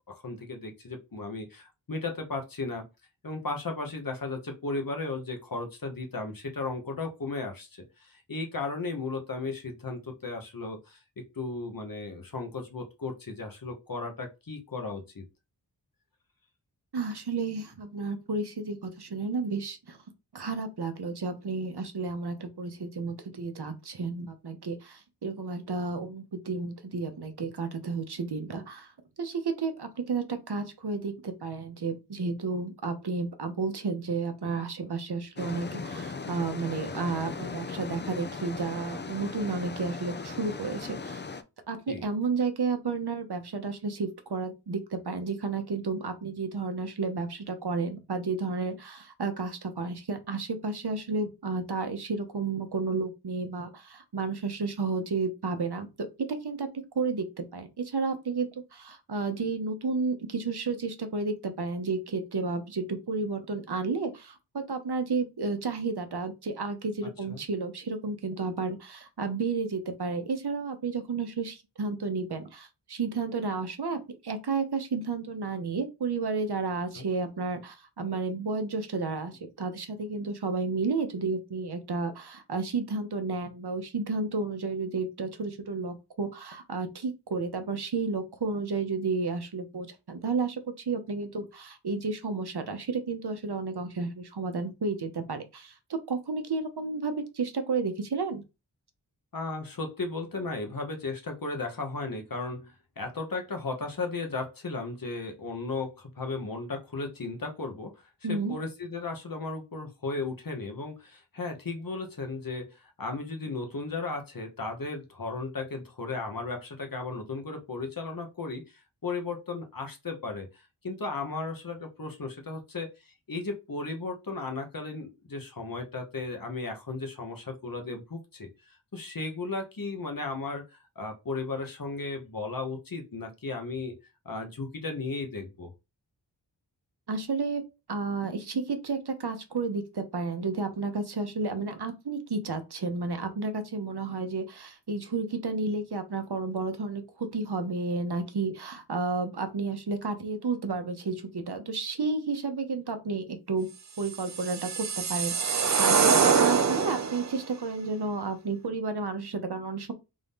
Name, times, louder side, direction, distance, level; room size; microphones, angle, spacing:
voice 1, 0.2-2.8 3.2-7.7 8.0-11.0 11.4-15.2 41.9-42.0 67.3-67.4 76.9-77.1 99.3-134.0 134.2-135.7, left 3 dB, 50° left, 1.0 m, -35 dB
voice 2, 16.9-20.0 20.3-28.9 29.2-41.2 41.7-41.8 42.0-56.7 56.9-98.4 108.2-108.6 137.1-137.6 137.9-153.7 154.0-159.9, right 4 dB, 65° right, 0.8 m, -32 dB
sound 1, 35.4-41.4, left 4 dB, 25° left, 0.4 m, -38 dB
sound 2, 154.1-157.3, right 6 dB, 40° right, 0.5 m, -24 dB
3.6 x 2.6 x 3.6 m
wide cardioid pair, 45°, 42 cm